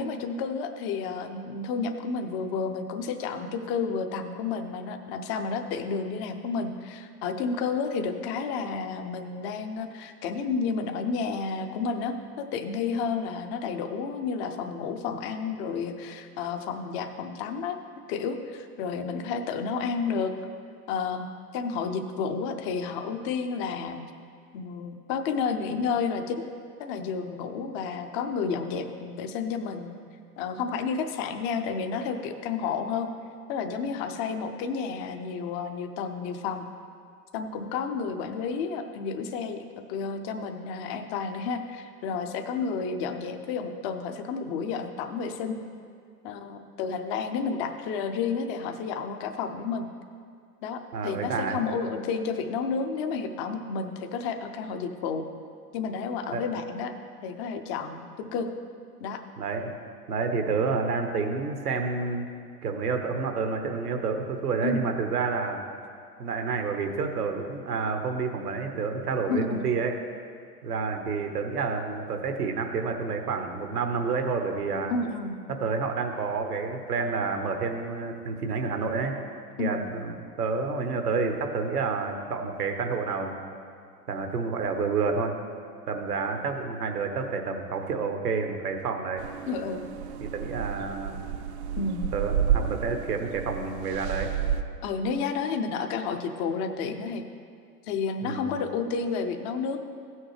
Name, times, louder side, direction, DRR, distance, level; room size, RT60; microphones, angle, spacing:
voice 1, 0.0-17.8 18.1-20.3 20.9-21.3 21.5-24.0 24.5-26.4 26.8-29.9 30.4-33.1 33.5-36.7 37.3-45.6 46.2-49.9 50.6-55.2 55.7-56.9 57.2-58.5 59.0-59.2 64.6-64.9 69.3-69.6 74.9-75.4 79.6-79.8 89.5-89.8 91.8-92.1 94.8-97.2 97.9-99.8, left 5 dB, 20° left, 7 dB, 0.4 m, -31 dB
voice 2, 50.9-51.6 56.3-56.4 59.4-59.7 60.1-62.3 62.6-65.6 66.2-69.9 70.6-74.9 75.5-79.1 79.6-83.4 84.1-85.4 85.9-89.3 90.2-91.2 92.1-94.3 98.2-98.6, right 4 dB, 70° right, 5 dB, 1.2 m, -29 dB
sound 1, 89.2-94.6, right 9 dB, 45° right, 0.6 m, -31 dB
16.5 x 6.3 x 3.2 m, 2.2 s
figure-of-eight pair, 100°, 48 cm